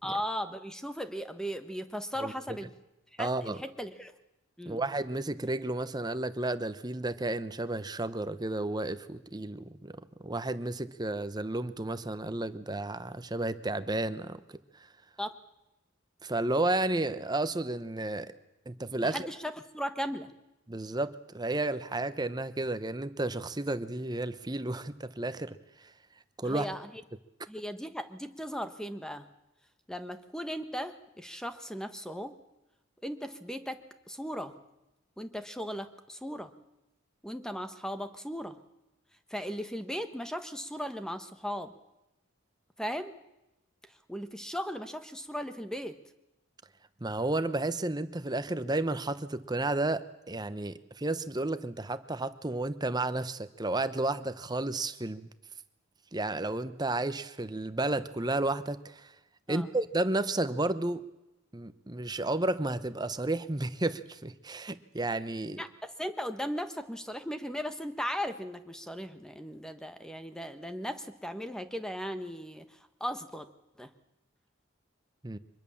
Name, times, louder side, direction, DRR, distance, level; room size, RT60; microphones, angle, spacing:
voice 1, 0.0-2.7 3.2-4.1 4.6-4.8 15.2-15.3 19.0-20.3 26.4-26.9 27.5-29.2 29.9-32.3 33.0-33.8 34.1-34.5 35.2-36.5 37.2-38.6 39.3-41.7 42.8-43.1 44.1-45.9 59.5-59.7 65.6-65.7 66.0-72.6 73.0-73.5 73.8-73.9, equal, 5° left, 9 dB, 1.3 m, -37 dB
voice 2, 2.2-2.6 3.2-3.6 4.7-10.0 10.2-14.6 16.2-18.3 18.7-19.3 20.7-25.6 26.4-26.7 47.0-55.3 56.1-59.1 59.5-61.0 61.5-65.6 75.2-75.4, right 2 dB, 20° right, 12 dB, 0.9 m, -32 dB
24.5 x 21.0 x 7.2 m, 0.94 s
head